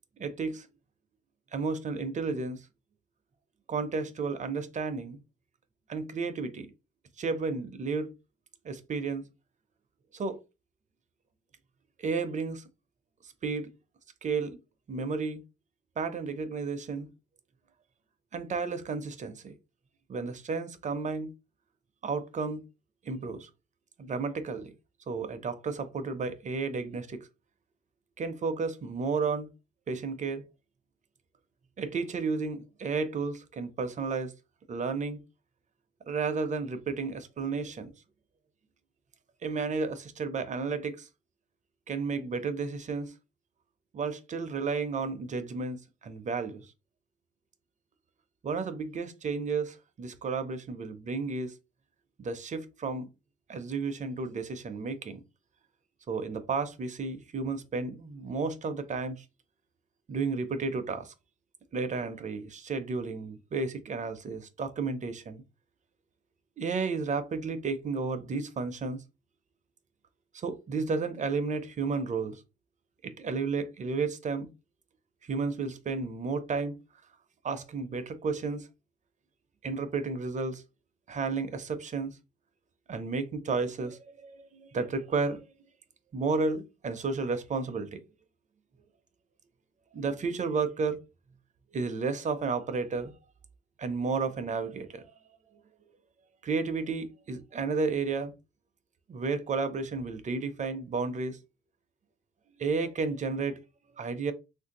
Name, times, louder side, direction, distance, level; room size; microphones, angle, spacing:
voice 1, 0.2-0.7 1.5-2.6 3.7-5.2 5.9-6.7 7.2-8.1 8.6-9.3 10.1-10.4 12.0-12.6 13.4-13.7 14.2-14.6 14.9-15.4 16.0-17.1 18.3-19.5 20.1-21.3 22.0-22.6 23.0-23.5 24.0-24.7 25.1-27.2 28.2-29.5 29.9-30.4 31.8-34.3 34.7-35.2 36.1-37.9 39.4-41.1 41.9-43.1 43.9-45.8 46.0-46.7 48.4-51.5 52.2-53.1 53.5-55.2 56.1-59.2 60.1-61.1 61.7-65.4 66.6-69.0 70.3-72.4 73.0-74.5 75.3-76.8 77.4-78.7 79.6-80.6 81.1-82.2 82.9-85.5 86.1-88.0 89.9-91.0 91.7-93.2 93.8-95.1 96.4-98.3 99.1-101.4 102.6-103.6 104.0-104.3, right 4 dB, 40° right, 0.6 m, -32 dB
3.2 x 2.6 x 2.8 m
cardioid pair, 90°, 20 cm